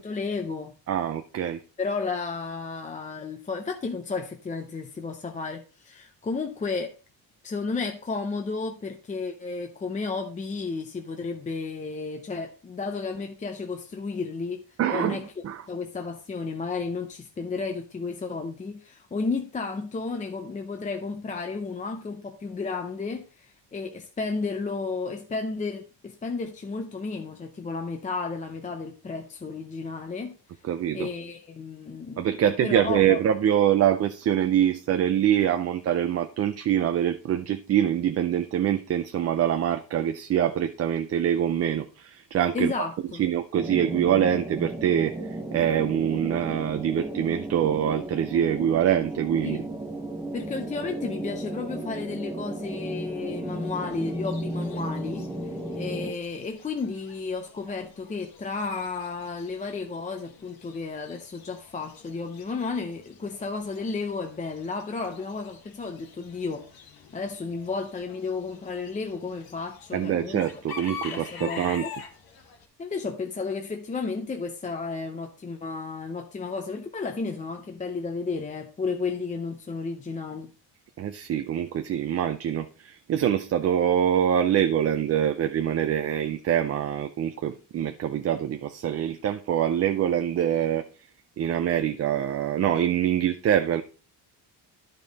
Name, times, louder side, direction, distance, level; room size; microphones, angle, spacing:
voice 1, 0.0-0.7 1.8-6.9 7.4-14.6 14.9-30.4 30.9-33.2 42.5-43.2 49.4-49.6 50.3-66.7 67.1-70.5 71.1-71.9 72.8-80.5, left 4 dB, 20° left, 0.6 m, -33 dB
voice 2, 0.9-1.6 14.8-15.6 30.6-31.1 32.2-42.7 43.2-49.6 69.9-71.9 81.0-90.9 91.4-93.8, right 10 dB, 35° right, 0.5 m, -25 dB
sound 1, 43.5-56.1, right 1 dB, 10° right, 0.9 m, -34 dB
Chicken rooster / Bird, 53.5-72.6, left 6 dB, 60° left, 1.7 m, -47 dB
11.0 x 5.2 x 4.1 m
cardioid pair, 160°, 41 cm